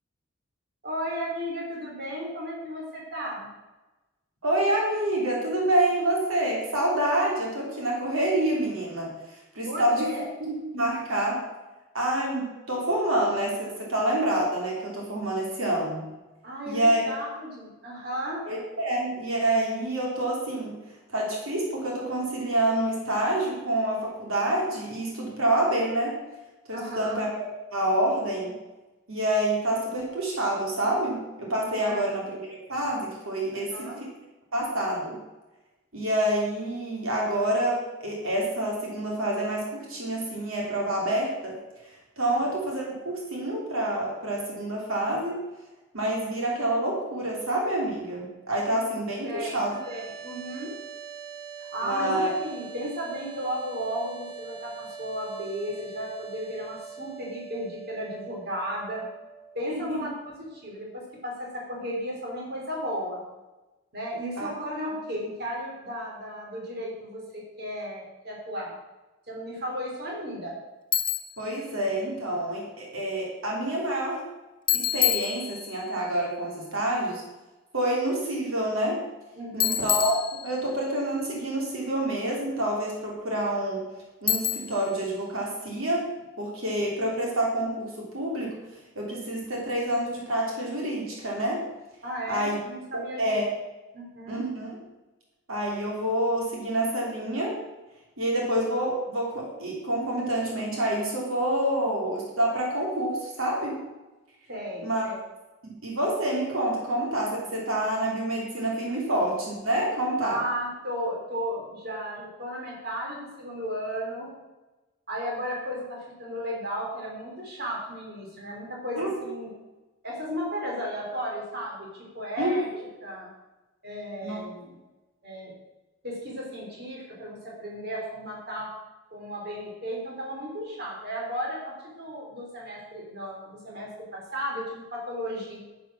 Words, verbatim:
Oi, amiga, tudo bem? Como é que você tá? Oi, amiga, tudo bem? E você? Que saudade! Eu tô aqui na correria, menina. Por isso Por tal de quê? marcar. Ai, tô formando, né? Você tá lembrada, né? Que eu tô formando esse ano. Ah, é E aí, verdade. Aham. é, e aí eu tô assim, tá difícil porque eu tô conciliando o estágio com a faculdade e estudo pra O A B, né? Tô estudando Aham. pra a ordem e aí tá super puxado, sabe? Eu passei Ai, agora na primeira fase, que foi esse aham. fi- passado. E aí, agora, e- essa segunda fase é mais curtinha, assim, é prova aberta. Então, eu tô fazendo um cursinho pra, pra segunda fase, mas vira aquela loucura, sabe, amiga? Aí tá, assim, bem Sei, puxado. sei. Uhum. Ah, mas Mas, enfim, pensa bem que logo, logo você vai estar com a sua O A B, você já vai poder virar uma super, hiper, hiper advogada. Pensa no lado positivo. Depois que passar essa correria, só vem coisa boa, né? E o seu ah, plano é o quê? Em que área da, da- do direito você quer, quer atuar? Você não me falou isso ainda. pois é, então, e- é, a minha maior experiência, assim, até agora com os estágios foi no civil, né? Uhum. Então, eu estou pretendendo seguir no civil mesmo, talvez procurar um, um escritório de advocacia, porque para eu prestar concurso público, eu preciso ter três anos de prática jurídica, né? Ah, é? Aí, Não sabia é, disso. Uhum. uhum. Aí eu vou seguir nessa linha e aí depois vou, vou co- e concomitantemente a isso, eu vou estudar para concurso, sabe? Sei, Mas, sei. e você me conta como tá? Você você tá na biomedicina firme e forte, né? Como tá? Ah, tô, tô, já tô na metade do segundo ano. Aí agora a coisa tá ficando legal, que era muito chato no início, né? Muita coisa assim, essas matérias aleatórias, sabe? Tipo ética, pesquisa científica para você aprender a formatar com uma B N T, então estava muito chato. Aí agora, a partir do, do semestre do, do semestre passado, eu tive patologia.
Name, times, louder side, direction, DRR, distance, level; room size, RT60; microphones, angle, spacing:
voice 1, 0.8-3.5 9.7-10.2 16.4-18.4 26.7-27.2 31.9-32.0 33.5-34.0 49.2-49.6 49.9-50.7 51.7-59.0 59.5-63.2 63.9-67.2 67.6-68.7 69.3-70.5 79.4-79.9 92.0-93.4 93.9-94.4 104.5-105.2 110.2-114.3 115.1-119.5 120.0-122.7 123.0-123.3 123.8-124.8 125.2-125.5 126.0-128.7 129.1-135.6, equal, 45° right, -2 dB, 3.4 m, -34 dB
voice 2, 4.4-9.1 9.5-10.1 10.4-11.4 11.9-16.0 16.7-17.0 18.4-20.7 21.1-26.2 26.7-27.3 27.7-28.5 29.1-33.9 34.5-35.2 35.9-41.5 41.8-45.4 45.9-49.8 51.8-52.3 59.7-60.0 64.4-64.5 71.4-74.2 74.7-77.2 77.7-79.0 79.5-80.1 80.4-83.8 84.2-86.0 86.4-88.5 88.9-91.6 92.3-92.6 92.9-93.5 94.3-94.7 95.5-97.5 98.2-103.8 104.8-105.1 105.6-110.4 119.0-119.1 122.4-122.5 124.2-124.4, right 1 dB, 75° right, -2 dB, 3.1 m, -27 dB
sound 1, 49.6-60.7, right 7 dB, 15° right, 2.9 m, -43 dB
Bicycle, 70.9-71.4 74.7-75.9 79.6-80.9 84.3-84.9, left 11 dB, 25° left, 0.6 m, -27 dB
9.9 x 9.2 x 6.0 m, 1.1 s
head